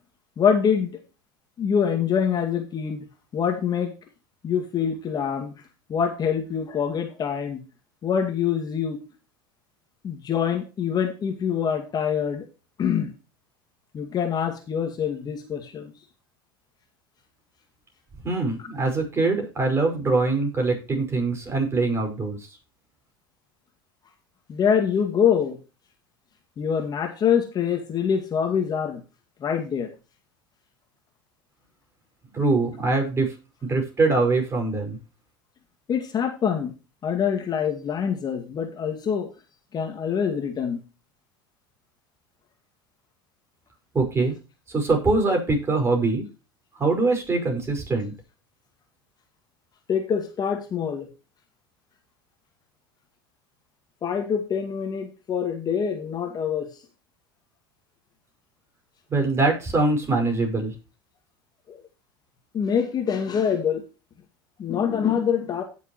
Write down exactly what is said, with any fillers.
What did you enjoying as a kid? What make you feel calm? What help you forget time? What gives you joy even if you are tired? You can ask yourself these questions. Hmm. As a kid, I loved drawing, collecting things, and playing outdoors. There you go. Your natural stress relief hobbies are right there. True, I have dif- drifted away from them. It's happened. Adult life blinds us, but also can always return. Okay, so suppose I pick a hobby. How do I stay consistent? Take a start small, five to ten minutes for a day, not hours. Well, that sounds manageable. Make it enjoyable, not another task.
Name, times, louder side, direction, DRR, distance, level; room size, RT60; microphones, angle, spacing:
voice 1, 0.4-0.9 1.6-3.1 3.3-3.9 4.4-5.5 5.9-7.6 8.0-9.0 10.0-12.5 12.8-13.1 13.9-15.9 24.5-25.6 26.6-29.0 29.4-29.9 35.9-36.7 37.0-39.3 39.7-40.8 44.2-44.3 49.9-51.1 54.0-56.7 61.7-61.8 62.5-63.8 64.6-65.6, left 7 dB, 35° left, 4 dB, 2.2 m, -25 dB
voice 2, 18.2-22.4 32.3-33.3 33.6-35.0 43.9-44.3 44.7-46.3 46.8-48.1 59.1-60.7, right 3 dB, 25° right, 2 dB, 5.6 m, -23 dB
17.0 x 6.9 x 3.1 m, 0.32 s
hypercardioid pair, 80°, 11 cm